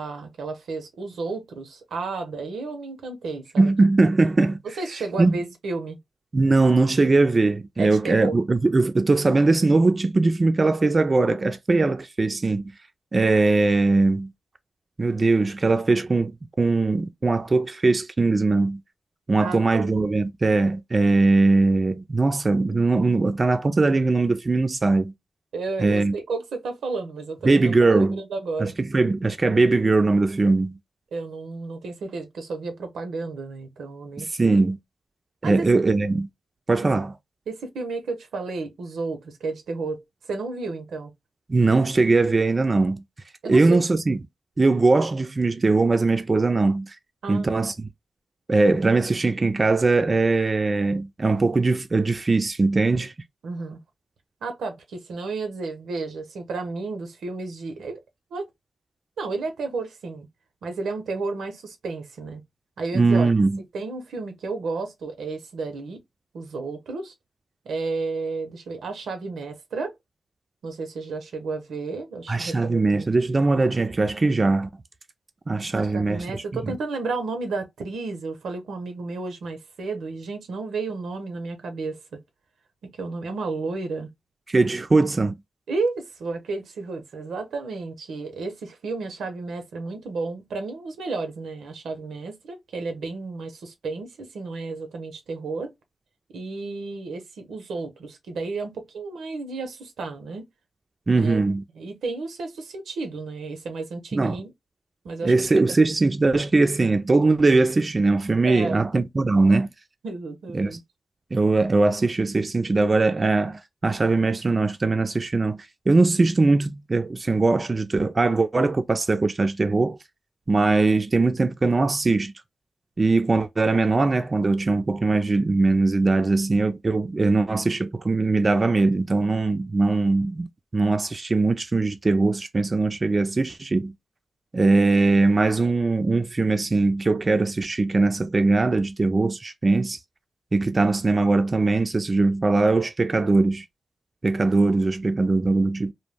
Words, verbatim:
que ela fez Os Outros, ah, daí eu me encantei, sabe? Não sei se chegou a ver esse filme. Não, não cheguei a ver. É É, de eu, é, terror. eu, eu, eu tô sabendo desse novo tipo de filme que ela fez agora. Acho que foi ela que fez, sim. É, meu Deus, que ela fez com, com, com um ator que fez Kingsman. Um ator Ah, mais jovem até. É, nossa, não, não- tá na ponta da língua o nome do filme e não sai. eu, eu sei qual que você tá falando, mas eu também Baby não tô Girl. lembrando Acho agora. que foi, acho que é Baby Girl o nome do filme. Eu não, não tenho certeza, porque eu só via propaganda, né? Então eu nem sei. Sim. Mas É, eu- esse, é, pode falar. esse filme aí que eu te falei, Os Outros, que é de terror, você não viu, então? Não cheguei a ver ainda não. Eu não Eu não sei. sou assim. Eu gosto de filmes de terror, mas a minha esposa não. Então, Ah, assim, é, para me assistir aqui em casa é, é um pouco dif- é difícil, entende? uhum. Ah, tá, porque senão eu ia dizer, veja, assim, pra mim, dos filmes de. ele- Não, é- não, ele é terror sim, mas ele é um terror mais suspense, né? Aí eu ia dizer, olha, se Hum, tem um filme que eu gosto, é esse dali, Os Outros. É, deixa eu ver, A Chave Mestra. Não sei se você já chegou a ver, eu acho a que chave retrata. mestra. Deixa eu dar uma olhadinha aqui. Eu acho que já. A A chave Chave mestra, Mestra, acho eu tô que já. tentando lembrar o nome da atriz, eu falei com um amigo meu hoje mais cedo, e, gente, não veio o nome na minha cabeça. Como é que é o nome? É uma loira. Kate Hudson. Isso, a Kate Hudson, exatamente. Esse filme, A Chave Mestra, é muito bom. Pra mim, um dos melhores, né? A Chave Mestra, que ele é bem mais suspense, assim, não é exatamente terror. E esse Os Outros, que daí é um pouquinho mais de assustar, né? É, Uhum. e tem o Sexto Sentido, né? Esse é mais Não. antiguinho, mas eu acho que Esse, você o deve. Sexto Sentido, acho que assim, todo mundo devia assistir, né? É um filme É, atemporal, né? Eu, exatamente. eu, eu assisti o Sexto Sentido, agora é, a Chave Mestra não, acho que também não assisti, não. Eu não assisto muito, eu, assim, eu gosto de terror, agora que eu passei a gostar de terror, mas tem muito tempo que eu não assisto. E quando eu era menor, né, quando eu tinha um pouquinho mais de menos idade, assim, eu, eu, eu não assistia porque me, me dava medo. Então, não, não, não assisti muitos filmes de terror, suspense, eu não cheguei a assistir. É, mas um, um filme assim que eu quero assistir, que é nessa pegada de terror, suspense, e que está no cinema agora também, não sei se você já ouviu falar, é Os Pecadores. Pecadores, Os Pecadores, algo do tipo.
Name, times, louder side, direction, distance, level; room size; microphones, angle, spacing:
voice 1, 0.0-3.7 4.8-6.0 7.8-8.4 19.4-19.9 25.5-28.7 31.1-34.6 35.4-35.7 37.5-40.0 40.3-41.1 43.4-44.0 47.2-47.6 53.4-53.8 54.4-58.0 58.3-58.5 59.2-60.3 60.6-62.4 62.8-63.3 63.7-66.0 66.3-67.1 67.6-69.9 70.6-73.1 75.7-82.2 82.8-84.1 85.7-95.7 96.3-100.4 101.2-101.4 101.7-104.5 105.0-105.8 108.4-108.8 110.0-110.8, right 3 dB, 90° right, 0.6 m, -32 dB
voice 2, 3.6-4.6 5.2-5.4 6.3-12.7 13.1-14.3 15.0-18.8 19.3-25.1 25.8-26.2 27.4-28.2 28.6-30.8 34.2-34.8 35.4-36.3 36.7-37.1 41.5-43.0 43.5-44.2 44.6-47.0 47.3-47.7 48.5-53.1 62.9-63.6 72.3-74.7 75.5-76.4 84.5-85.3 101.1-101.6 104.1-104.4 105.2-109.7 110.5-110.8 111.3-120.0 120.5-122.3 123.0-130.5 130.7-133.9 134.5-140.0 140.5-143.6 144.2-145.9, right 3 dB, 40° right, 0.4 m, -21 dB
2.2 x 2.0 x 3.2 m
cardioid pair, 45°, 0 cm